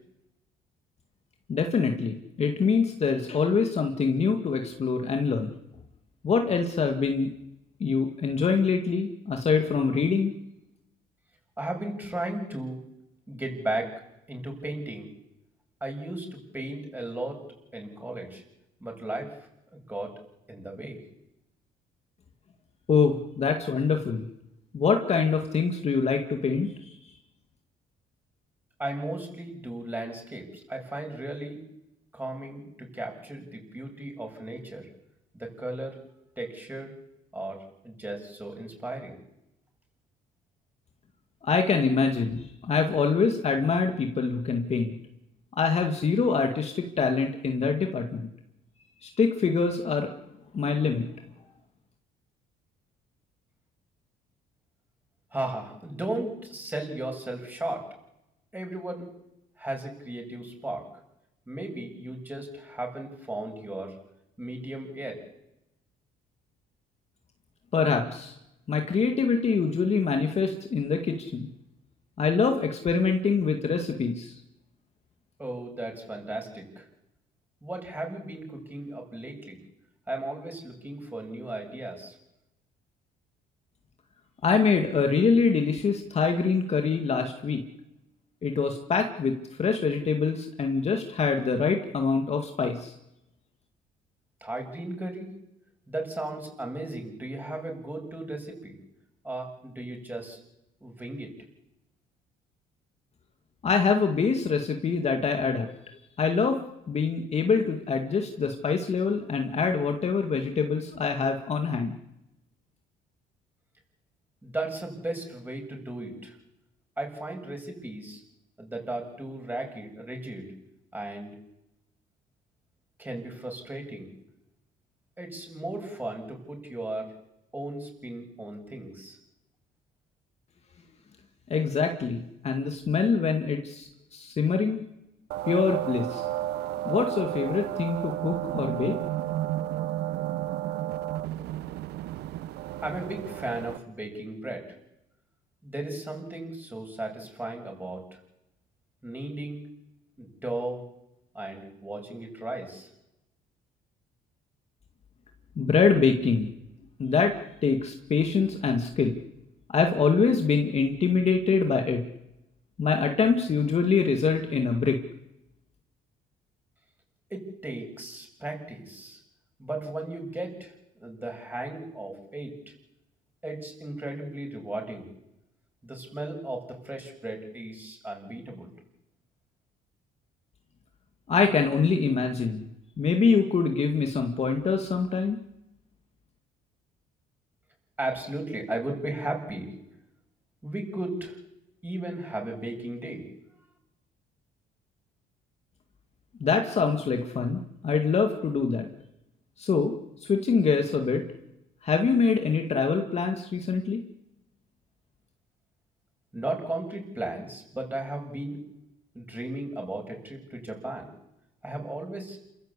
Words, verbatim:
Definitely. It means there's always something new to explore and learn. What else have been you enjoying lately aside from reading? I have been trying to get back into painting. I used to paint a lot in college, but life got in the way. Oh, that's wonderful. What kind of things do you like to paint? I mostly do landscapes. I find really calming to capture the beauty of nature. The color, texture are just so inspiring. I can imagine. I have always admired people who can paint. I have zero artistic talent in that department. Stick figures are my limit. Haha, don't sell yourself short. Everyone has a creative spark. Maybe you just haven't found your medium yet. Perhaps. My creativity usually manifests in the kitchen. I love experimenting with recipes. Oh, that's fantastic. What have you been cooking up lately? I'm always looking for new ideas. I made a really delicious Thai green curry last week. It was packed with fresh vegetables and just had the right amount of spice. Thai green curry? That sounds amazing. Do you have a go to recipe or do you just wing it? I have a base recipe that I adapt. I love being able to adjust the spice level and add whatever vegetables I have on hand. That's the best way to do it. I find recipes that are too ragged, rigid and can be frustrating. It's more fun to put your own spin on things. Exactly, and the smell when it's simmering, pure bliss. What's your favorite thing to cook or bake? I'm a big fan of baking bread. There is something so satisfying about kneading dough and watching it rise. Bread baking. That takes patience and skill. I've always been intimidated by it. My attempts usually result in a brick. It takes practice, but when you get the hang of it, it's incredibly rewarding. The smell of the fresh bread is unbeatable. I can only imagine. Maybe you could give me some pointers sometime? Absolutely, I would be happy. We could even have a baking day. That sounds like fun. I'd love to do that. So, switching gears a bit, have you made any travel plans recently? Not concrete plans, but I have been dreaming about a trip to Japan. I have always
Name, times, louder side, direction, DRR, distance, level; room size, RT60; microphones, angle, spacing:
voice 1, 1.5-5.5 6.2-7.3 7.8-10.3 22.9-24.2 24.7-27.0 41.4-45.0 45.6-48.3 49.0-50.1 50.5-51.1 67.7-68.4 68.7-71.5 72.2-74.3 84.4-87.6 88.4-89.3 89.6-92.9 103.6-105.7 106.2-106.6 106.9-111.9 131.5-134.8 135.5-136.3 136.8-139.0 155.6-156.5 157.0-157.3 157.6-159.2 159.7-162.0 162.8-165.0 181.3-182.7 183.0-185.4 196.4-198.9 199.6-199.9 200.2-201.2 201.8-204.0, left 5 dB, 40° left, 5 dB, 2.1 m, -25 dB
voice 2, 11.6-12.8 13.3-13.9 14.3-15.1 15.8-16.3 16.5-17.4 17.7-18.4 18.8-19.3 19.7-20.1 20.5-21.0 28.8-31.6 32.1-34.9 35.3-36.0 36.4-36.9 37.3-39.2 55.3-57.9 58.5-59.1 59.6-60.9 61.5-64.0 64.4-65.2 75.4-76.9 77.6-79.6 80.1-82.2 94.4-95.3 95.9-98.8 99.2-100.4 100.8-101.3 114.4-116.3 117.0-118.2 118.6-120.5 120.9-121.3 123.0-124.1 125.2-127.1 127.5-129.2 142.8-144.7 145.6-148.0 149.0-149.7 150.2-150.8 151.3-152.9 167.3-169.2 169.6-172.6 173.4-175.1 175.8-178.7 188.0-189.7 190.6-191.4 191.8-193.2 206.3-208.7 209.1-211.1 211.6-212.4, right 2 dB, 10° right, 2 dB, 6.9 m, -35 dB
sound 1, 135.3-143.8, right 14 dB, 80° right, 0.8 m, -32 dB
28.0 x 15.0 x 8.4 m, 0.88 s
cardioid pair, 110°, 17 cm